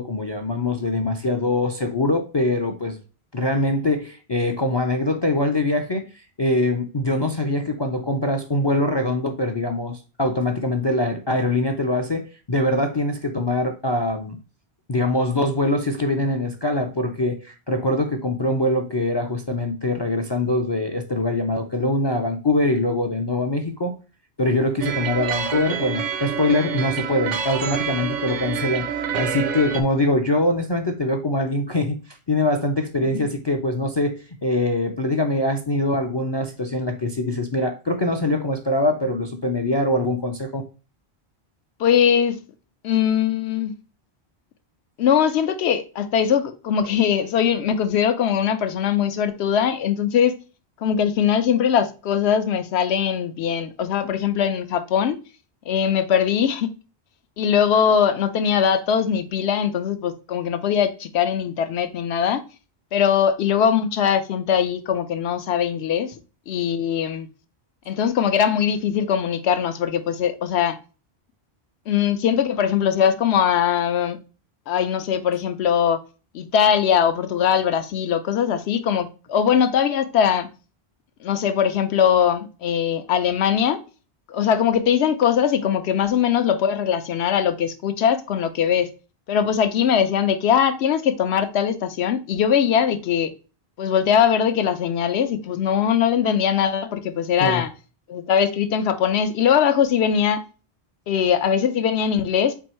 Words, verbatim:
como llamámosle, demasiado seguro, pero pues realmente eh, como anécdota igual de viaje, eh, yo no sabía que cuando compras un vuelo redondo, pero digamos automáticamente la aer- aerolínea te lo hace, de verdad tienes que tomar, ah, digamos, dos vuelos si es que vienen en escala, porque recuerdo que compré un vuelo que era justamente regresando de este lugar llamado Kelowna a Vancouver y luego de nuevo a México, pero yo lo quise tomar a Vancouver, bueno, spoiler, no se puede, automáticamente te lo cancelan. Así que, como digo, yo honestamente te veo como alguien que tiene bastante experiencia, así que pues no sé, eh, platícame, ¿has tenido alguna situación en la que sí dices, mira, creo que no salió como esperaba, pero lo supe mediar o algún consejo? Pues, mm, no, siento que hasta eso como que soy, me considero como una persona muy suertuda, entonces como que al final siempre las cosas me salen bien. O sea, por ejemplo, en Japón eh, me perdí y luego no tenía datos ni pila, entonces pues como que no podía checar en internet ni nada, pero y luego mucha gente ahí como que no sabe inglés y mm, entonces como que era muy difícil comunicarnos porque pues, eh, o sea... Mm, siento que, por ejemplo, si vas como a, ay, no sé, por ejemplo, Italia o Portugal, Brasil o cosas así, como, o bueno, todavía hasta, no sé, por ejemplo, eh, Alemania, o sea, como que te dicen cosas y como que más o menos lo puedes relacionar a lo que escuchas con lo que ves. Pero pues aquí me decían de que, ah, tienes que tomar tal estación y yo veía de que, pues volteaba a ver de que las señales y pues no, no le entendía nada porque pues era, pues estaba escrito en japonés y luego abajo sí venía eh, a veces sí venía en inglés,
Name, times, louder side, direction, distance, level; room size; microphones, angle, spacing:
voice 1, 0.0-3.0 3.3-14.4 14.9-24.0 24.4-40.6 97.4-97.6, left 1 dB, 45° left, 0.3 m, -23 dB
sound 1, 24.8-29.8, right 7 dB, 60° right, 0.5 m, -27 dB
voice 2, 41.8-42.4 42.8-43.7 45.0-50.3 50.8-55.2 55.7-56.7 57.4-62.4 62.9-66.1 66.5-67.3 67.9-70.8 71.9-74.2 74.7-76.0 76.3-80.5 81.2-83.8 84.3-88.9 89.3-93.3 93.8-97.7 98.1-100.4 101.1-102.6, left 8 dB, 80° left, 0.9 m, -21 dB
4.6 x 2.6 x 4.2 m
omnidirectional pair, 1.1 m